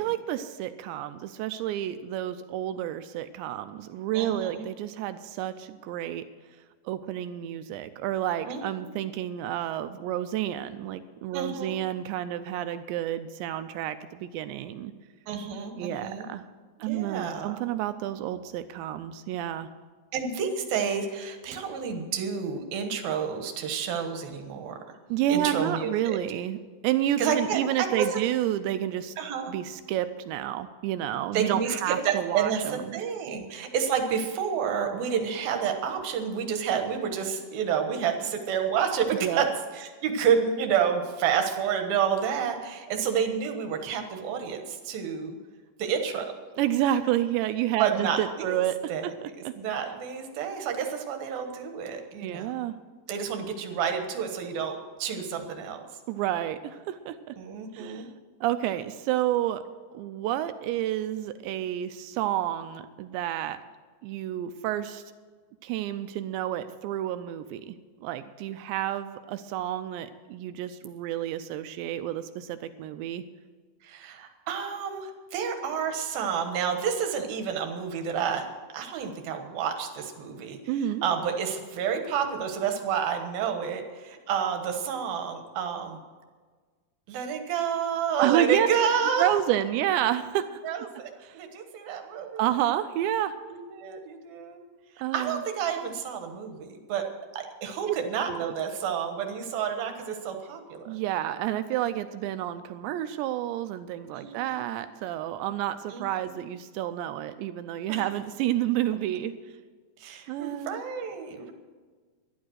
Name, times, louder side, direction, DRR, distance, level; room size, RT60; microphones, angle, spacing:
voice 1, 0.0-6.3 6.9-14.9 15.8-16.4 16.8-19.7 25.1-29.1 29.5-33.0 39.2-39.5 46.6-48.8 49.0-49.5 52.2-52.8 56.1-57.3 57.7-58.1 58.4-59.6 59.9-63.6 64.0-65.0 65.6-73.2 80.7-81.0 88.2-88.7 89.2-90.6 91.2-91.4 92.4-93.3 95.0-95.4 97.9-98.0 98.3-98.5 100.9-109.3 110.3-110.8, right 12 dB, 80° right, 10 dB, 2.7 m, -30 dB
voice 2, 4.1-4.7 8.5-8.9 11.3-11.8 15.3-16.3 16.8-17.6 20.1-24.8 25.3-26.2 27.2-28.1 29.2-29.5 31.3-39.5 39.7-45.4 45.8-46.3 47.8-48.6 48.9-49.1 49.6-52.6 53.1-55.8 57.4-58.1 73.8-78.4 78.7-80.7 81.0-86.0 87.1-89.3 90.6-92.5 93.5-94.6 95.1-97.0 97.3-101.0 104.1-104.6 105.9-106.4 107.9-108.0 110.0-111.5, right 7 dB, 65° right, 5 dB, 2.7 m, -29 dB
13.0 x 11.5 x 6.4 m, 1.5 s
omnidirectional pair, 5.3 m